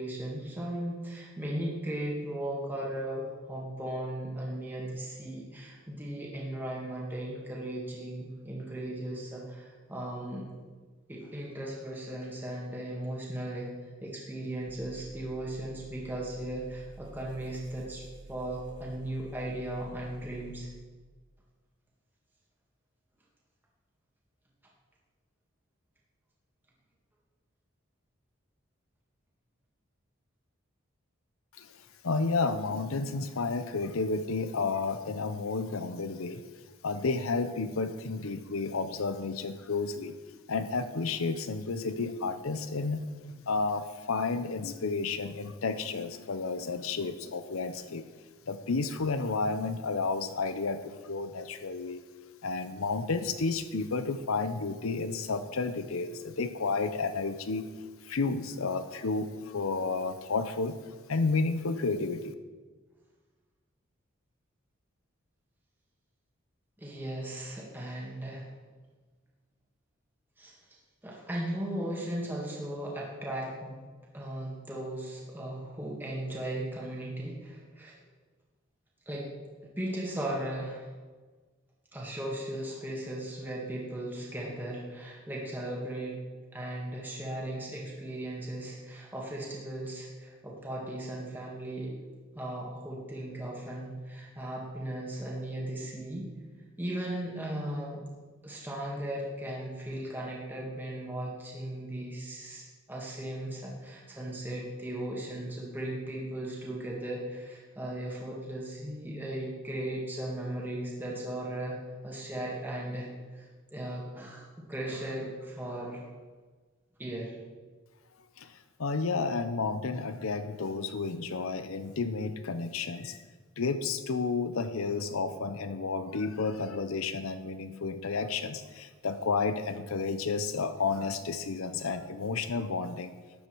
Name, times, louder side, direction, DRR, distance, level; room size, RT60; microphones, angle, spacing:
voice 1, 0.0-10.5 11.1-18.0 18.3-20.7 66.8-68.5 70.4-70.5 71.0-73.8 74.1-77.9 79.1-79.3 79.6-80.9 81.9-86.2 86.5-91.9 92.4-96.2 96.8-98.0 98.4-111.8 112.0-113.1 113.3-116.0 117.0-117.3, right 1 dB, 10° right, -4 dB, 2.0 m, -37 dB
sound 1, 14.7-20.9, right 3 dB, 55° right, 0.7 m, -50 dB
voice 2, 32.0-36.4 36.8-40.1 40.5-48.0 48.5-52.0 52.4-57.7 58.0-60.8 61.1-62.3 118.4-118.5 118.8-123.2 123.6-133.1, left 4 dB, 90° left, 11 dB, 0.8 m, -31 dB
13.0 x 9.7 x 4.6 m, 1.4 s
head